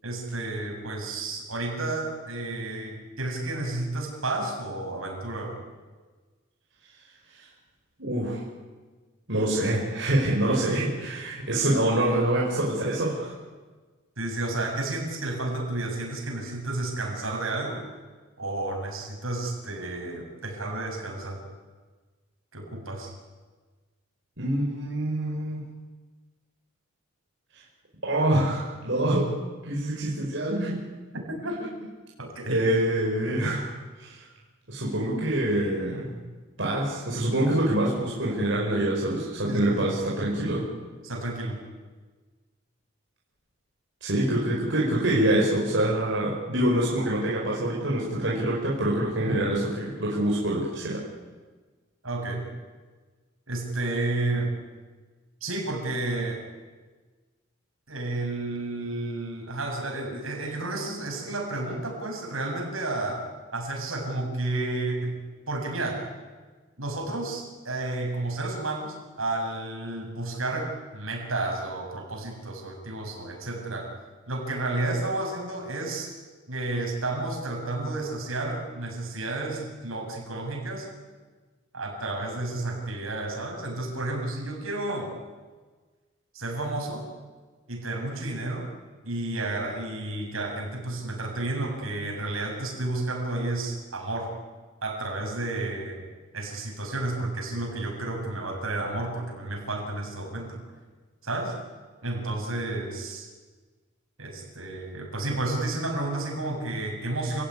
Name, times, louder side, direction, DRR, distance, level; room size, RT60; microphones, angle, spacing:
voice 1, 0.0-5.6 14.2-17.8 18.4-21.4 22.5-23.1 31.3-31.5 32.2-32.6 39.4-39.8 41.0-41.6 52.0-52.4 53.5-54.6 55.4-56.4 57.9-63.2 63.5-65.2 65.5-66.0 66.8-73.9 74.3-76.1 76.5-80.9 81.7-85.1 86.3-87.0 87.7-88.7 89.0-94.3 94.8-96.0 96.3-100.6 101.2-101.5 102.0-103.3 104.2-107.4, right 2 dB, 80° right, 0 dB, 7.8 m, -31 dB
voice 2, 8.0-8.4 9.3-13.3 24.4-25.6 28.0-29.3 29.6-30.8 31.4-31.7 32.5-33.6 34.0-34.3 34.7-36.2 36.6-40.6 44.0-51.0, right 1 dB, 60° right, -4 dB, 5.2 m, -25 dB
29.0 x 17.0 x 10.0 m, 1.4 s
head